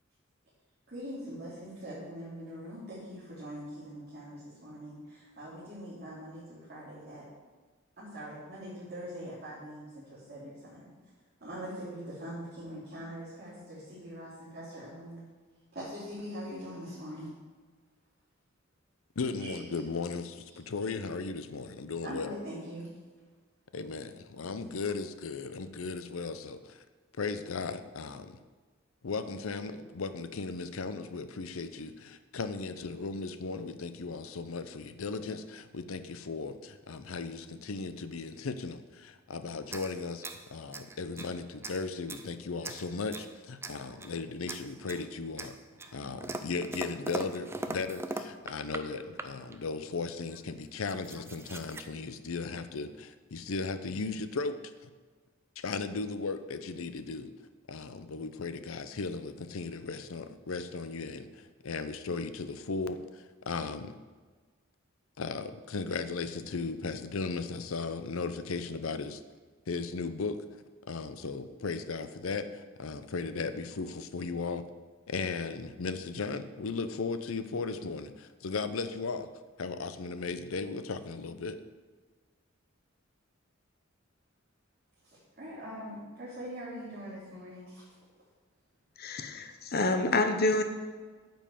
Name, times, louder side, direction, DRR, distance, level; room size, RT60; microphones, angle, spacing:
voice 1, 0.9-7.2 8.0-10.9 11.4-15.2 15.7-17.3 19.4-19.8 20.5-20.6 22.0-22.9 85.0-88.0, equal, 50° right, -10 dB, 3.2 m, -43 dB
voice 2, 19.2-22.3 23.7-26.8 27.2-28.4 29.0-40.2 40.5-45.6 45.9-54.9 55.6-57.3 57.7-64.0 65.2-69.2 69.7-70.4 70.9-74.6 75.1-79.3 79.6-81.6, left 4 dB, 90° left, 11 dB, 0.6 m, -36 dB
sound 1, 39.6-41.3 41.6-42.3 42.6-43.3 43.6-44.2 44.5-45.1 45.4-48.9 49.2-49.6 50.3-50.4 50.6-51.8, right 2 dB, 10° right, 0.5 m, -41 dB
voice 3, 89.0-90.6, left 2 dB, 50° left, 6 dB, 0.9 m, -27 dB
8.9 x 5.4 x 7.0 m, 1.4 s
head